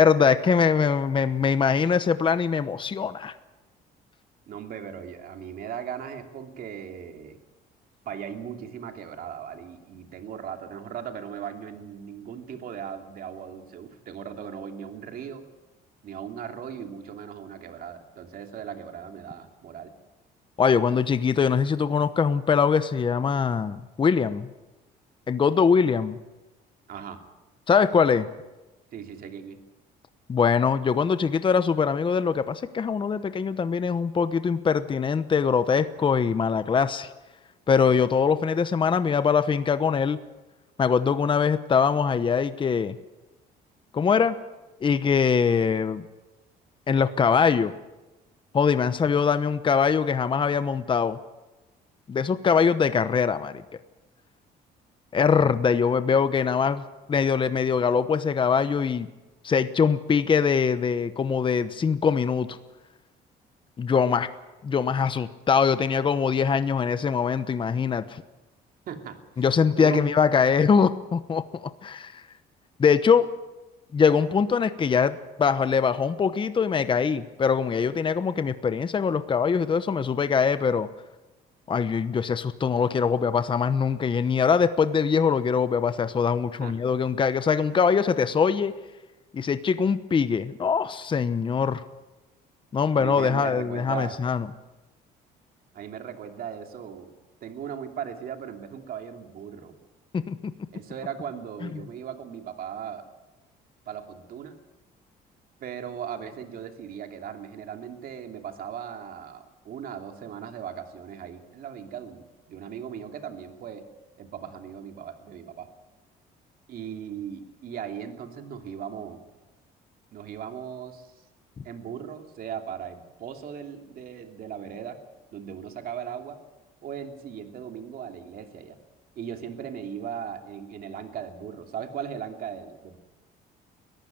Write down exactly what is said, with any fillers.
verdad es que me, me, me, me imagino ese plan y me emociona. No, hombre, pero a mí me da ganas es porque para allá hay muchísima quebrada, ¿vale? Y, y tengo rato, tengo rato que no me baño en ningún tipo de, de agua dulce. Uf, tengo rato que no voy ni a un río, ni a un arroyo y mucho menos a una quebrada. Entonces eso de la quebrada me da moral. Oye, yo cuando chiquito, yo no sé si tú conozcas un pelado que se llama William. El gordo William. Ajá. ¿Sabes cuál es? Sí, sí, sé quién es. Bueno, yo cuando chiquito era súper amigo de él. Lo que pasa es que a uno de pequeño también es un poquito impertinente, grotesco y mala clase. Pero yo todos los fines de semana me iba para la finca con él. Me acuerdo que una vez estábamos allá y que... ¿Cómo era? Y que... En los caballos. Joder, me han sabido darme un caballo que jamás había montado. De esos caballos de carrera, marica. Herda, yo veo que nada más medio, medio galopo ese caballo y se echa un pique de, de como de cinco minutos. Yo más, yo más asustado, yo tenía como diez años en ese momento, imagínate. Yo sentía que me iba a caer. De hecho, llegó un punto en el que ya bajó, le bajó un poquito y me caí. Pero como ya yo tenía como que mi experiencia con los caballos y todo eso, me supe caer, pero ay, yo, yo ese susto no lo quiero volver a pasar más nunca. Y ni ahora después de viejo lo quiero volver a pasar. Eso da mucho miedo. Que un, o sea, que un caballo se te solle y se eche con un pique. No, señor. No, hombre, no, deja, déjame sano. Ahí me recuerda eso. Tengo una muy parecida, pero en vez de un caballo era un burro. Eso era cuando yo me iba con mi papá para la fortuna, pero a veces yo decidía quedarme. Generalmente me pasaba una o dos semanas de vacaciones ahí en la finca de un amigo mío que también pues el papá es amigo de mi papá. De mi papá. Y, y ahí entonces nos íbamos, nos íbamos en burro, sea para el pozo del, de, de la vereda donde uno sacaba el agua, o el siguiente domingo a la iglesia ya. Y yo siempre me iba en, en el anca del burro. ¿Sabes cuál es el anca del burro?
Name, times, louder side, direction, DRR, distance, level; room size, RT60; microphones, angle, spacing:
voice 1, 0.0-3.3 20.6-24.5 25.3-26.2 27.7-28.3 30.3-37.1 37.7-40.2 40.8-43.0 43.9-44.4 44.8-46.0 46.9-47.7 48.5-51.2 52.1-53.6 55.1-59.1 59.4-62.6 63.8-64.3 64.6-68.2 69.4-72.2 72.8-73.3 73.9-80.9 81.7-88.7 89.3-91.8 92.7-94.5 100.1-100.5, left 6 dB, 30° left, 12 dB, 0.9 m, -23 dB
voice 2, 4.5-7.4 8.1-15.4 16.0-19.9 26.9-27.2 28.9-29.6 68.9-69.4 69.8-70.1 86.6-86.8 92.9-94.2 95.7-97.1 97.4-99.7 100.7-103.1 103.9-104.6 105.6-113.8 114.2-115.7 116.7-119.2 120.1-121.2 121.6-125.0 125.3-126.4 126.8-128.8 129.1-133.0, right 8 dB, 60° right, 5 dB, 2.8 m, -38 dB
21.5 x 14.5 x 9.3 m, 1.1 s
cardioid pair, 110°, 17 cm